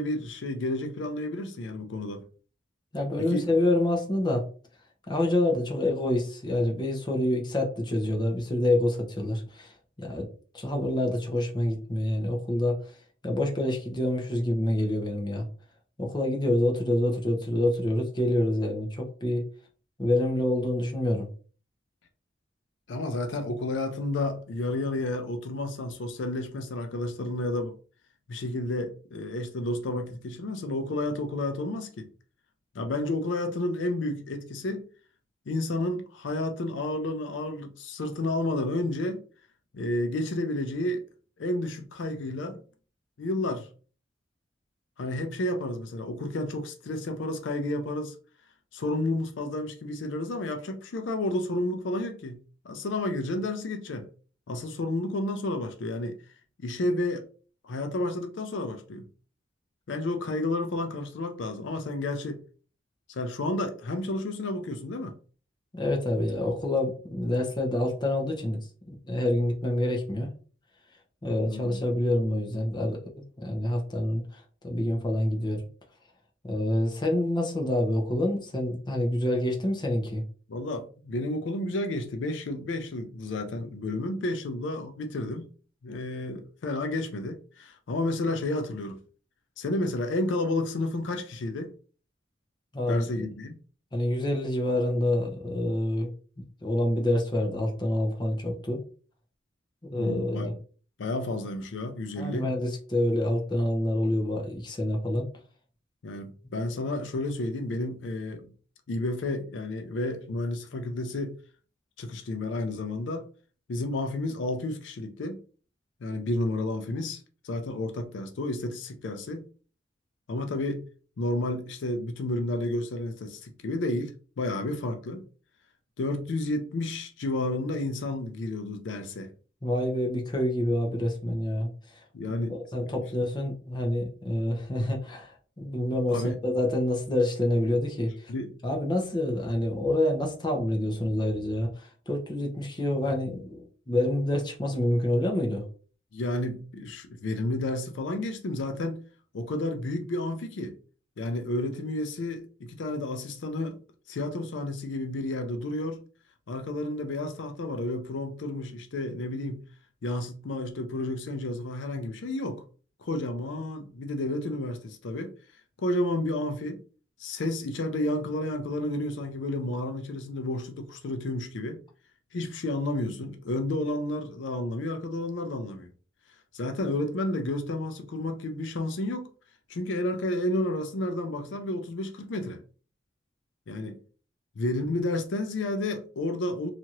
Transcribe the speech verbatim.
bir şey gelecek planlayabilirsin yani bu konuda. Ya bölümü Peki seviyorum aslında da. Ya hocalar da çok egoist. Yani bir soruyu iki saatte çözüyorlar. Bir sürü de ego satıyorlar. Ya şu haberler de çok hoşuma gitmiyor yani okulda. Ya boş beleş gidiyormuşuz gibime geliyor benim ya. Okula gidiyoruz, oturuyoruz, oturuyoruz, oturuyoruz, oturuyoruz, geliyoruz yani. Çok bir verimli olduğunu düşünmüyorum. ama zaten okul hayatında yarı yarıya eğer oturmazsan, sosyalleşmezsen arkadaşlarınla ya da bir şekilde e, eşle dostla vakit geçirmezsen o okul hayatı okul hayatı olmaz ki. Ya bence okul hayatının en büyük etkisi insanın hayatın ağırlığını ağırlık sırtına almadan önce e, geçirebileceği en düşük kaygıyla yıllar. Hani hep şey yaparız mesela okurken çok stres yaparız, kaygı yaparız. Sorumluluğumuz fazlaymış gibi hissediyoruz ama yapacak bir şey yok abi orada sorumluluk falan yok ki. Ha, sınava gireceksin, dersi geçeceksin. Asıl sorumluluk ondan sonra başlıyor. Yani işe ve hayata başladıktan sonra başlıyor. Bence o kaygıları falan karıştırmak lazım. Ama sen gerçi sen şu anda hem çalışıyorsun hem okuyorsun değil mi? Evet abi ya okula dersler de alttan olduğu için her gün gitmem gerekmiyor. Ee, Hmm. çalışabiliyorum o yüzden. Ar- Yani haftanın da bir gün falan gidiyorum. Ee, sen nasıldı abi okulun? Sen hani güzel geçti mi seninki? Valla benim okulum güzel geçti. Beş yıl beş yıldı zaten bölümüm. Beş yılda bitirdim. Ee, fena geçmedi. Ama mesela şeyi hatırlıyorum. Senin mesela en kalabalık sınıfın kaç kişiydi? Derse Abi gittiği. hani yüz elli civarında e, olan bir ders vardı. Alttan alan falan çoktu. Hmm, ba- Ee, bayağı fazlaymış ya Aynı yüz elli. mühendislikte öyle alttan alanlar oluyor ba- iki sene falan. Yani ben sana şöyle söyleyeyim. Benim e, İBF yani ve Mühendislik Fakültesi çıkışlıyım ben aynı zamanda. Bizim amfimiz altı yüz kişilikti. Yani bir numaralı amfimiz. Zaten ortak dersti o. İstatistik dersi. Ama tabii normal işte bütün bölümlerde gösterilen istatistik gibi değil. Bayağı bir farklı. dört yüz yetmiş civarında insan giriyordu derse. Vay be bir köy gibi abi resmen ya. Yani Sen topluyorsun hani e, bilmem o abi sırada zaten nasıl ders işlenebiliyordu ki. şimdi Abi nasıl hani oraya nasıl tahammül ediyorsunuz ayrıca ya? dört yüz yetmiş kilo hani verimli ders çıkması mümkün oluyor muydu? yani şu verimli dersi falan geçtim. Zaten o kadar büyük bir amfi ki. Yani öğretim üyesi iki tane de asistanı tiyatro sahnesi gibi bir yerde duruyor. Arkalarında beyaz tahta var. Öyle promptermış işte ne bileyim yansıtma işte projeksiyon cihazı falan herhangi bir şey yok. Kocaman bir de devlet üniversitesi tabii. Kocaman bir amfi. Ses içeride yankılara yankılara dönüyor sanki böyle mağaranın içerisinde boşlukta kuşlar ötüyormuş gibi. Hiçbir şey anlamıyorsun. Önde olanlar da anlamıyor, arkada olanlar da anlamıyor. Zaten öğretmenle göz teması kurmak gibi bir şansın yok. Çünkü en arkaya en ön arası nereden baksan bir otuz beş kırk metre. Yani verimli dersten ziyade orada o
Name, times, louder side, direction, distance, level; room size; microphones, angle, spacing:
voice 1, 0.0-2.2 3.2-3.4 22.9-27.7 28.3-32.1 32.7-34.8 35.5-39.2 39.7-41.0 41.4-42.6 43.2-43.7 45.0-48.2 48.7-52.4 52.6-54.1 54.5-56.2 56.6-57.2 57.6-59.1 59.9-62.4 63.1-65.1 71.5-71.8 80.5-85.5 85.8-89.0 89.6-91.7 92.9-93.6 100.0-100.5 101.0-102.5 106.0-108.5 108.9-111.4 112.0-113.3 113.7-115.4 116.0-119.5 120.3-120.9 121.2-125.2 126.0-129.3 132.1-132.6 132.8-133.0 136.1-136.4 138.3-138.5 146.1-149.0 149.3-150.7 151.2-153.8 154.1-156.0 156.5-159.6 160.0-162.6 163.0-165.3 165.8-166.8 167.2-171.8 172.3-175.9 176.5-179.3 179.7-182.6 183.7-184.0 184.6-186.7, left 2 dB, 75° left, 0.4 m, -31 dB
voice 2, 2.9-4.5 5.1-10.3 10.5-13.0 13.2-15.5 16.0-19.4 20.0-21.3 65.7-68.6 68.9-70.3 71.2-75.7 76.4-80.2 92.7-93.0 93.9-96.1 96.6-98.8 99.8-100.5 102.2-105.3 129.6-131.7 132.0-132.1 132.5-138.3 138.6-145.6, left 1 dB, 25° left, 0.7 m, -27 dB
2.8 x 2.4 x 2.9 m
head